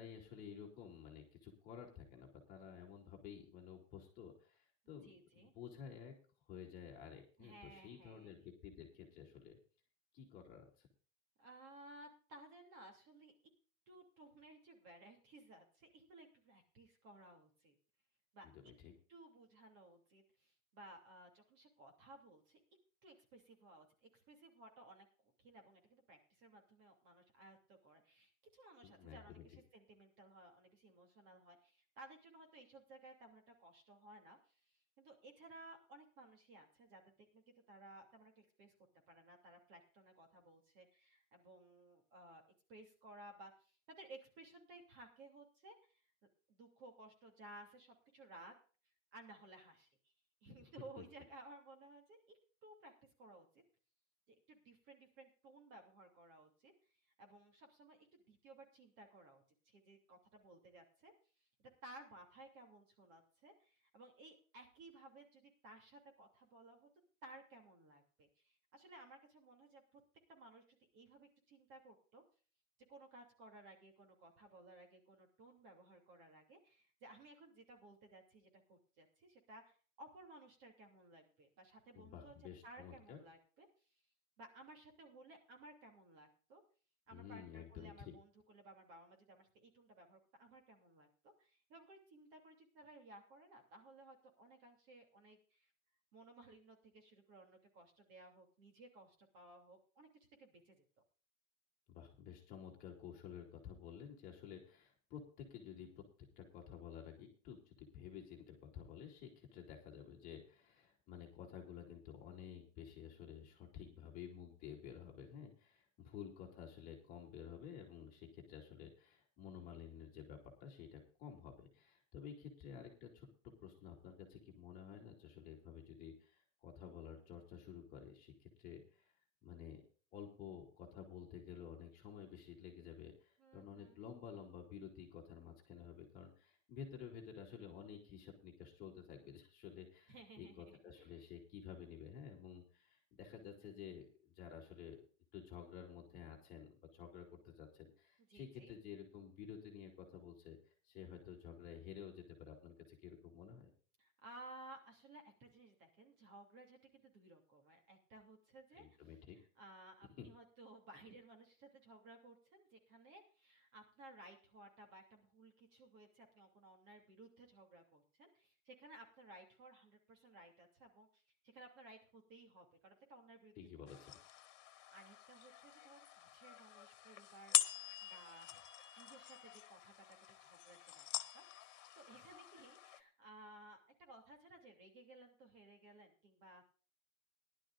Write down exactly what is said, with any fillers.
তাই আসলে এরকম মানে কিছু করার থাকে না বা তারা এমনভাবেই মানে অভ্যস্ত। তো জি, জি। বোঝা এক, হয়ে যায় আরেক। হ্যাঁ? তো হ্যাঁ, সেই হ্যাঁ। ধরনের ব্যক্তিদের ক্ষেত্রে আসলে কি করার আছে? আ তাদের না আসলে একটু টোনের যে ভ্যারাইটিস আছে, এগুলো একটু প্র্যাকটিস করা উচিত। বা একদমই ঠিক। একটু বুঝানো উচিত। বা আ যখন সে কথা বলছে একটু এক্সপ্রেসিভ হওয়া উচিত। এক্সপ্রেসিভ হওয়াটা অনেক কঠিন এবং এটা কিন্তু প্র্যাকটিসের মাধ্যমে মানুষ আয়ত্ত করে। কিছু মানুষ হুম, আছে যারা অনেক একদমই বেশি ঠিক। সেন্টিমেন্টাল হয়, অনেক বেশি ইমোশনাল হয়। তাদের জন্য হয়তো এইসব জায়গায় তেমন একটা কষ্ট হয় না। কিন্তু এছাড়া অনেক মানুষই আছে যাদের দেখবেন কিন্তু তারা তেমন একটা এক্সপ্রেস করতে পারে না। তারা ফ্ল্যাট টোন এ কথা বলছে এবং আ এক্সপ্রেস করা বা তাদের এক্সপ্রেশন টাই থাকে হচ্ছে আ দুঃখ, কষ্ট যা আছে সবকিছু রাগ আর না হলে হাসি। তো ওই জায়গায় আমার মনে হয় যে একটু প্র্যাকটিস করা উচিত। যে একটু ডিফারেন্ট, ডিফারেন্ট টোন ব্যবহার করা উচিত এবং সবসময় একটু দ্বিতীয় বার চিন্তা করা উচিত। সে যে কথাটা বলতে যাচ্ছে, এটা তার মাথায় কেমন শোনাচ্ছে এবং এই একইভাবে যদি তার সাথে কথা বলা হতো তার কেমন লাগবে? আসলে আমার কাছে মনে হয় যে প্রত্যেকটা মানুষ যদি এইভাবে একটু চিন্তা করত, যে কোন কাজ করার আগে, কোন কথা বলার আগে, কোন টোন ব্যবহার করার আগে, যে আমি এখন যেটা বলতে যাচ্ছি, যেটা করতে যাচ্ছি সেটা অপর মানুষটার কেমন লাগবে? বা সাথে বন্ধু বাহ! আছে বেশ তার কেমন চমৎকার! লাগবে? বা আমার সাথে হলে আমার কেমন লাগতো? আমার হুম, পার্টনার করলে, একদমই আমার ঠিক। বন্ধু করলে বা আমার বাবা-মা যদি আমার সাথে এই টোনটা ব্যবহার করতো, আমার কেমন লাগতো? এভাবে করে চিন্তা করে যদি তারা ইয়া করে না, তাহলে হয়তো অনেকাংশে অনেক মনোমালিন্য থেকে শুরু করে অন্যকে কষ্ট দেয়া হোক, নিজে কষ্ট পাওয়া হোক, অনেক কিছু থেকে বেঁচে যেত। বাহ! বেশ চমৎকার কৌশলের কথা বললেন যে আসলে প্রত্যেকে যদি প্রত্যেকটা কথা বলার আগে একটু যদি ভেবে চিন্তে কথা বলে, সেক্ষেত্রে দেখা যাবে যে মানে কথাগুলা কিন্তু অনেক বেশি আসলে সঠিকভাবেই মুখ দিয়ে বের হবে, হ্যাঁ? ভুল কথা আসলে কম বের হবে এবং সেক্ষেত্রে আসলে মনোমালিন্যের যে ব্যাপারটা সেইটা কম হবে। তবে এই ক্ষেত্রে আরেকটা ছোট্ট প্রশ্ন আপনার কাছে কি মনে হয় না যে আসলে এভাবে যদি কথা বলার চর্চা শুরু করে সেক্ষেত্রে মানে অল্প কথা বলতে গেলেও অনেক সময় বেশি লেগে যাবে। হুম, কারণ অনেক হুম। লম্বা, লম্বা বিরতি কথার মাঝখানে হবে। কারণ ভেতরে, ভেতরে আসলে অনেক হিসাব-নিকাশ চলতে থাকবে যে আসলে এই কথাটা আসলে সে কিভাবে নিবে, হ্যাঁ? এবং দেখা যাচ্ছে যে যারা আসলে একটু ঝগড়ার মধ্যে আছেন বা ঝগড়া করতে চাচ্ছেন, জি, সেই জি। ক্ষেত্রে যে এরকম বিরতি নিয়ে কথা বলছে, সে হয়তো ঝগড়ায় হেরেও যেতে পারে। আপনার কাছে কি এরকম মনে হয়? আ আসলে একটা জিনিস দেখেন, ঝগড়াঝাটি কিন্তু দুই রকমের। একটা হচ্ছে যে একদমই ঠিক। আ আপনি হয়তো বাইরের মানুষের সাথে ঝগড়া করছেন, যেখানে আপনার রাইট হওয়াটা বা একটা ভুল কিছু হয়েছে, আপনি কোন অন্যায়ের বিরুদ্ধে ঝগড়া করছেন। সেখানে আপনার রাইট হওয়ার একশো পার্সেন্ট রাইট আছে এবং সেখানে আপনার রাইট হতেই হবে। কারণ আপনি একটা অন্যায়ের বিরুদ্ধে ঠিকই বলেছেন। আরেকটা হচ্ছে যে ধরুন কাছের মানুষ, পরিবার বা নিজের সাথে যে কথা কাটাকাটি ঝগড়ার যে ব্যাপারটা। তো এখানে কি আ একটা কথা আছে না যে রেগে গেলেন তো হেরে গেলেন কিংবা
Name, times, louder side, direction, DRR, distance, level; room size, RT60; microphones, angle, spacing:
voice 1, 0.0-6.1 6.5-9.6 10.1-10.9 18.4-18.9 28.8-29.4 51.0-51.1 81.9-83.2 87.1-88.1 101.9-105.9 106.4-129.1 129.4-129.8 130.1-145.0 145.3-153.7 158.7-159.4 160.2-160.3 173.6-174.1, left 8 dB, 20° left, 0 dB, 2.8 m, -53 dB
voice 2, 4.8-5.5 7.4-8.3 11.4-13.3 13.9-17.7 18.3-18.5 19.1-22.6 23.0-38.7 39.1-46.0 46.5-48.5 49.1-50.1 50.4-53.5 54.3-56.7 57.2-61.1 61.4-66.9 67.2-70.0 70.3-72.2 72.9-82.3 82.6-83.9 84.4-86.6 87.1-95.7 96.1-100.1 100.4-100.8 133.4-134.0 140.1-141.2 148.3-148.7 154.0-174.0 174.6-181.1 181.3-181.4 182.0-186.6, right 2 dB, 30° right, 3 dB, 2.9 m, -59 dB
sound 1, 173.9-183.0, left 15 dB, 70° left, 1.5 m, -44 dB
20.5 x 11.5 x 2.5 m, 0.38 s
supercardioid pair, 175°, 38 cm